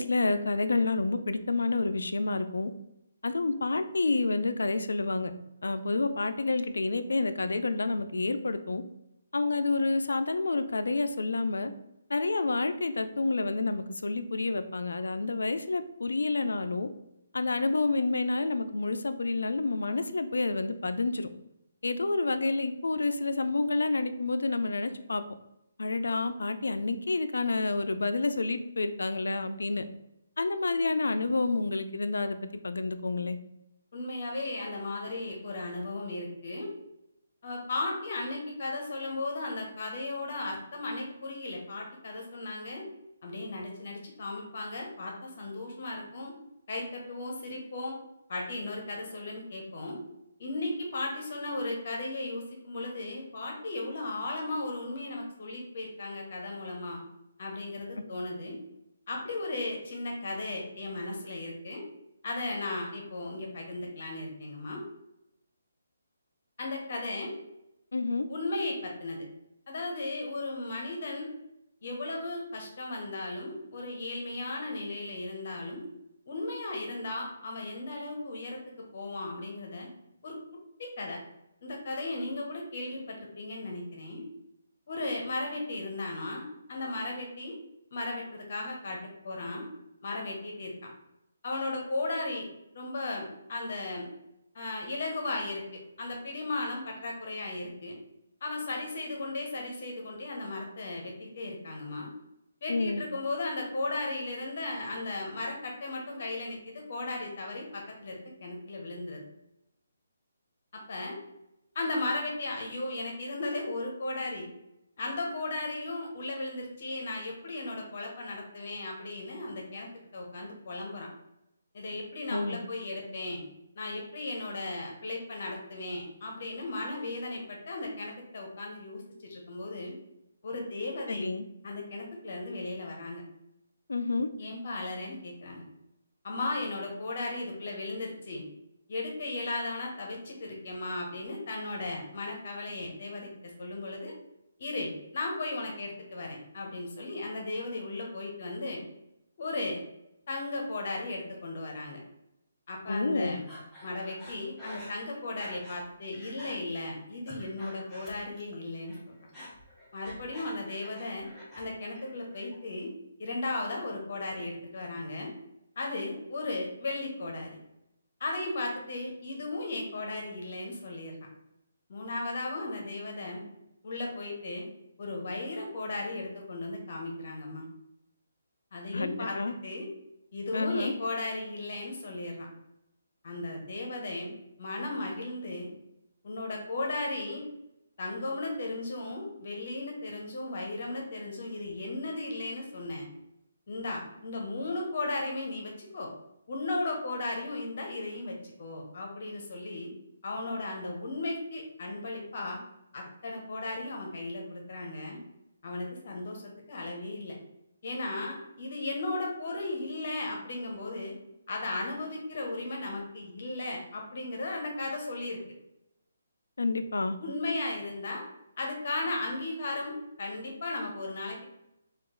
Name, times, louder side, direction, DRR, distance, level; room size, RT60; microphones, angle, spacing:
voice 1, 0.0-2.7 3.2-5.3 5.6-8.8 9.3-11.7 12.1-16.9 17.3-21.3 21.8-25.2 25.8-29.8 30.4-32.4 32.6-33.4 67.9-68.3 102.7-103.0 122.3-122.6 131.1-131.4 133.9-134.3 152.9-153.4 178.9-179.5 180.5-180.9 216.6-217.2, left 3 dB, 85° left, 10 dB, 0.3 m, -29 dB
voice 2, 33.9-36.7 37.4-42.9 43.2-46.3 46.7-48.0 48.3-50.0 50.4-57.0 57.4-58.6 59.1-61.8 62.2-64.8 66.6-67.3 68.3-69.3 69.7-71.3 71.8-75.9 76.3-78.6 78.9-79.9 80.2-80.4 80.8-81.2 81.6-84.3 84.9-87.6 87.9-89.0 89.2-89.7 90.0-90.9 91.4-92.5 92.7-94.1 94.5-98.0 98.4-102.1 102.6-109.2 110.7-111.2 111.7-114.5 115.0-121.1 121.7-123.4 123.8-129.9 130.4-131.3 131.6-133.2 134.4-135.6 136.2-138.5 138.9-144.1 144.6-148.8 149.4-149.8 150.3-152.0 152.7-153.4 153.8-159.2 159.9-161.3 161.6-162.9 163.2-165.3 165.8-167.6 168.2-171.3 171.9-173.4 173.8-174.7 175.0-177.6 178.7-179.4 179.6-179.9 180.3-182.5 183.2-184.3 184.6-185.7 186.2-187.5 188.0-193.1 193.7-196.1 196.5-199.9 200.2-202.6 202.9-205.2 205.6-207.4 207.8-211.1 211.5-215.4 217.2-218.2 218.6-221.5, left 2 dB, 50° left, 0 dB, 0.7 m, -36 dB
Breathing, 153.5-155.8 156.1-156.6 157.0-158.6 158.8-161.7 161.9-162.6, left 1 dB, 10° left, 0.8 m, -48 dB
2.9 x 2.3 x 3.6 m, 0.85 s
hypercardioid pair, 160°, 0 cm